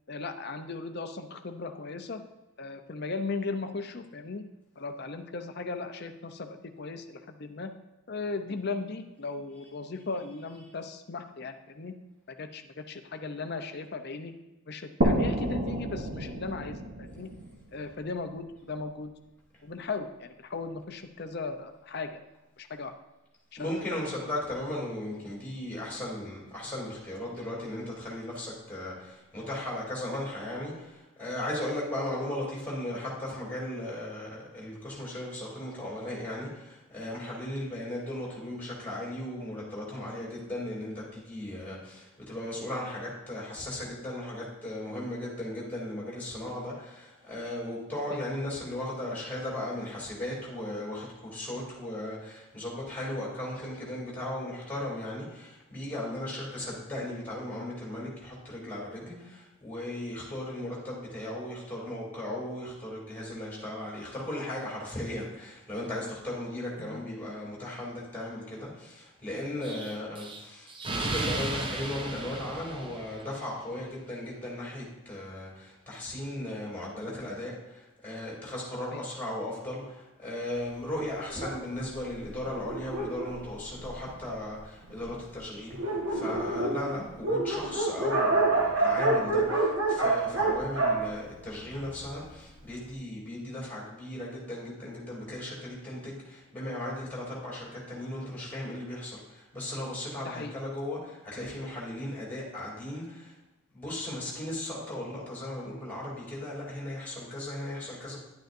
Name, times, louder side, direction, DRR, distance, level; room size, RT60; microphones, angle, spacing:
voice 1, 0.1-2.2 2.6-4.4 4.8-7.7 8.1-11.9 12.3-14.3 14.7-17.3 17.7-19.1 19.6-22.2 22.6-22.9 23.5-23.7 48.1-48.2 66.8-67.0 78.9-79.0 100.2-100.5, left 3 dB, 50° left, 7 dB, 0.6 m, -37 dB
sound 1, 15.0-18.5, right 1 dB, 50° right, 0.9 m, -30 dB
voice 2, 23.6-103.4 103.7-108.2, left 1 dB, 10° left, -4 dB, 2.9 m, -36 dB
Explosion, 69.6-73.5, right 2 dB, 25° right, 0.6 m, -35 dB
Dog, 81.3-84.3 85.0-85.1 85.4-85.5 85.7-92.1, right 2 dB, 65° right, 1.5 m, -28 dB
10.5 x 9.1 x 2.6 m, 1.0 s
head